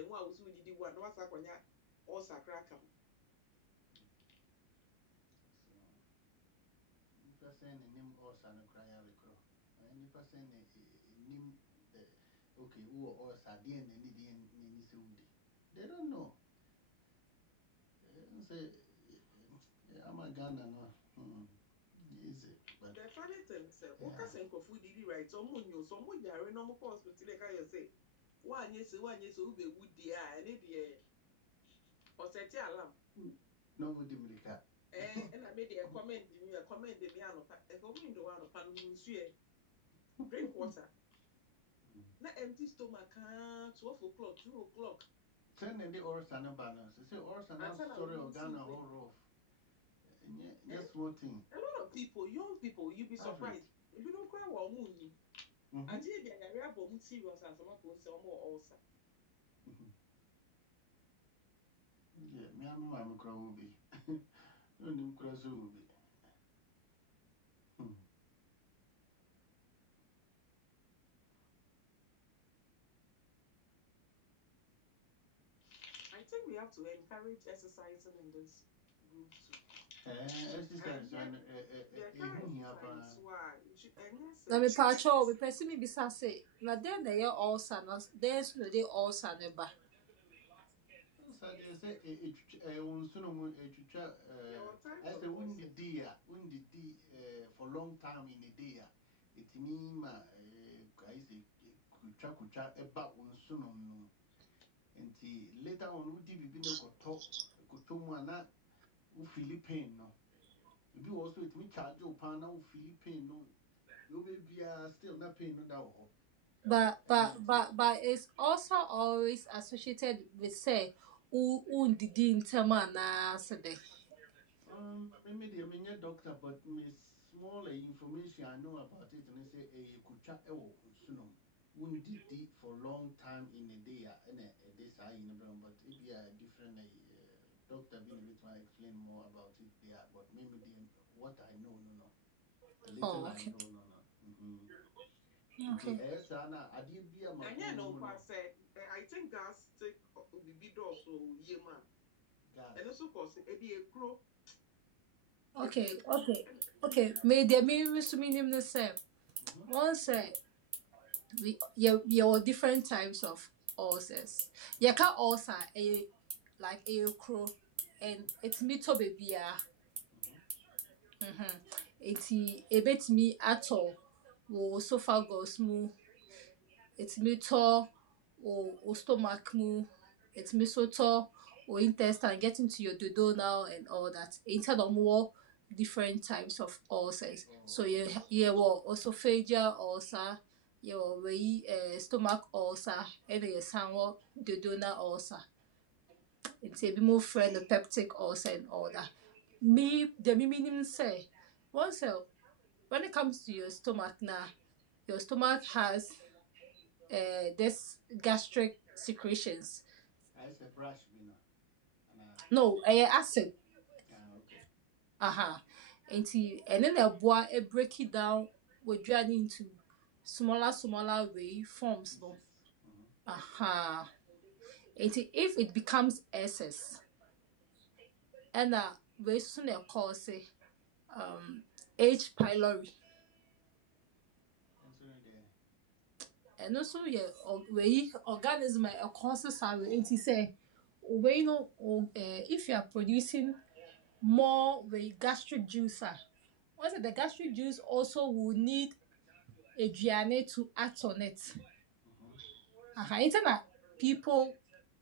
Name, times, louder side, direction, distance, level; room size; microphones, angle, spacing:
voice 1, 0.0-1.6 2.1-2.8 22.9-27.9 28.4-31.0 31.6-31.8 32.2-32.9 34.9-39.3 40.3-40.8 42.2-45.0 47.6-48.8 50.7-50.9 51.5-53.6 53.9-55.1 55.9-58.7 75.6-78.6 79.0-81.3 82.0-84.6 94.5-95.7 97.1-97.2 147.4-151.8 152.7-154.2 154.5-154.6 155.6-156.6, left 9 dB, 90° left, 1.6 m, -48 dB
voice 2, 5.5-6.0 7.1-9.4 9.8-15.2 15.7-16.4 18.0-21.5 21.9-22.9 24.0-24.3 33.2-33.3 33.8-34.6 35.0-35.3 35.8-36.0 40.2-40.7 41.8-42.1 45.5-49.1 50.0-51.4 53.2-53.5 55.7-56.0 59.6-59.9 62.1-66.3 67.8-68.1 80.0-83.2 91.2-94.7 95.0-101.8 102.0-104.1 104.9-107.2 107.7-108.8 109.1-110.1 110.9-113.5 114.1-116.1 117.1-117.6 124.6-131.4 131.7-142.1 142.8-144.7 145.1-148.2 152.5-152.8 159.4-159.7 165.0-165.1 168.0-168.3 170.1-170.4 187.5-187.9 196.6-197.1 210.3-211.4 212.1-212.4 214.1-214.6 222.1-223.1 234.8-235.5 252.0-252.4, left 2 dB, 45° left, 0.9 m, -49 dB
voice 3, 84.5-89.7 90.9-91.0 106.6-106.8 107.3-107.4 116.6-120.9 121.3-124.0 142.8-143.3 144.7-144.8 145.6-146.0 155.5-156.4 156.8-158.9 159.7-160.4 161.3-163.5 163.8-166.1 166.6-167.5 168.0-169.6 171.2-173.9 174.5-175.9 176.3-176.5 177.0-177.8 178.4-179.9 180.4-185.3 185.7-190.4 190.8-195.4 196.4-199.1 199.6-201.2 201.7-202.2 202.9-204.5 205.1-206.2 207.1-209.8 212.4-213.5 213.9-214.0 214.5-214.6 215.2-218.5 218.8-219.8 220.3-222.4 223.3-227.0 228.5-230.5 231.1-231.6 232.0-232.9 236.6-240.5 241.0-243.9 244.2-246.2 246.8-248.9 249.8-251.6 252.4-253.6 253.9-254.5, right 11 dB, 90° right, 1.4 m, -33 dB
sound 1, 155.7-162.4 162.7-163.4 163.6-173.0, right 6 dB, 70° right, 1.6 m, -42 dB
3.4 x 2.5 x 2.3 m
omnidirectional pair, 2.1 m